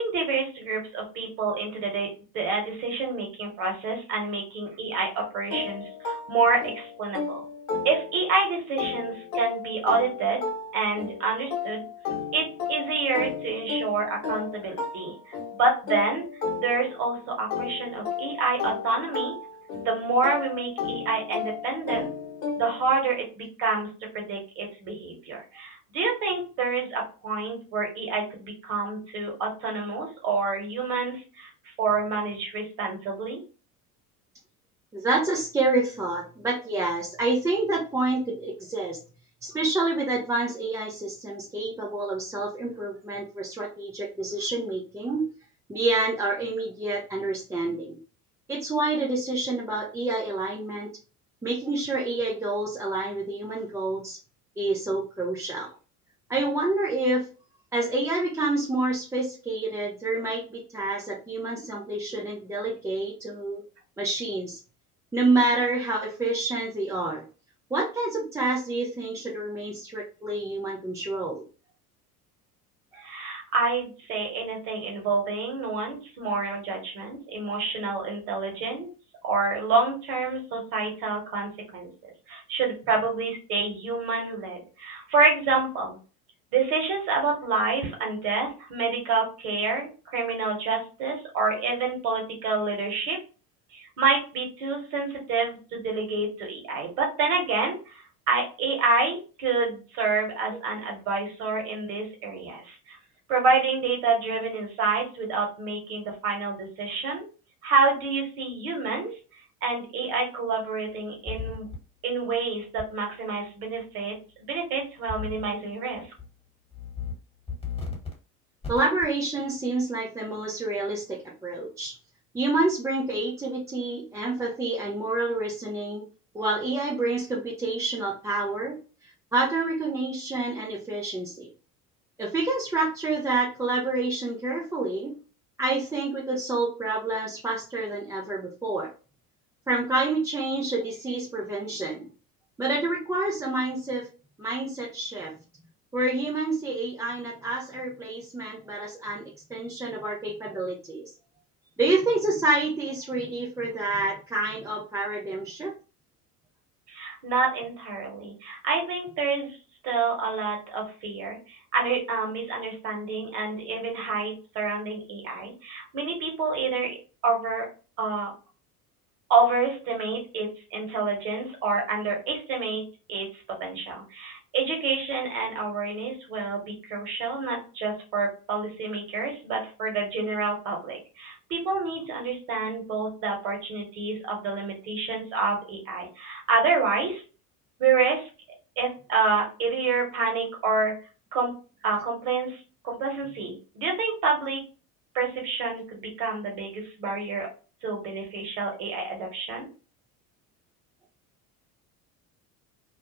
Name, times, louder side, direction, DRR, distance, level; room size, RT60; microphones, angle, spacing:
voice 1, 0.0-2.1 2.3-7.4 7.8-11.8 12.3-16.2 16.6-19.3 19.8-22.1 22.6-33.4 73.0-78.9 79.2-81.9 82.3-86.0 86.5-93.2 93.7-103.0 103.3-107.2 107.6-109.1 109.6-111.7 112.0-116.0 156.9-159.6 159.8-167.0 167.2-167.7 168.0-168.3 169.3-172.8 173.1-187.2 187.8-188.3 188.8-190.9 191.3-191.5 191.8-194.6 195.1-197.5 197.8-199.7, right 4 dB, 70° right, 1 dB, 1.2 m, -28 dB
sound 1, 5.5-8.4 8.8-17.1 17.5-22.9, left 5 dB, 70° left, 0.8 m, -33 dB
voice 2, 34.9-39.0 39.4-45.3 45.7-48.0 48.5-50.9 51.4-54.2 54.6-55.7 56.3-57.3 57.7-63.6 64.0-64.6 65.1-67.2 67.7-71.4 118.7-121.9 122.3-126.0 126.3-128.8 129.3-131.5 132.2-135.1 135.6-138.9 139.7-142.1 142.6-144.1 144.4-145.3 145.9-149.2 149.5-151.1 151.8-155.7, right 2 dB, 10° right, -4 dB, 0.3 m, -28 dB
sound 2, 111.3-111.8 112.8-112.9 115.1-115.5 116.0-116.3 116.7-117.1 117.5-118.1 118.6-119.1, left 6 dB, 10° left, 1.3 m, -34 dB
2.4 x 2.0 x 2.8 m, 0.35 s
hypercardioid pair, 70°, 45 cm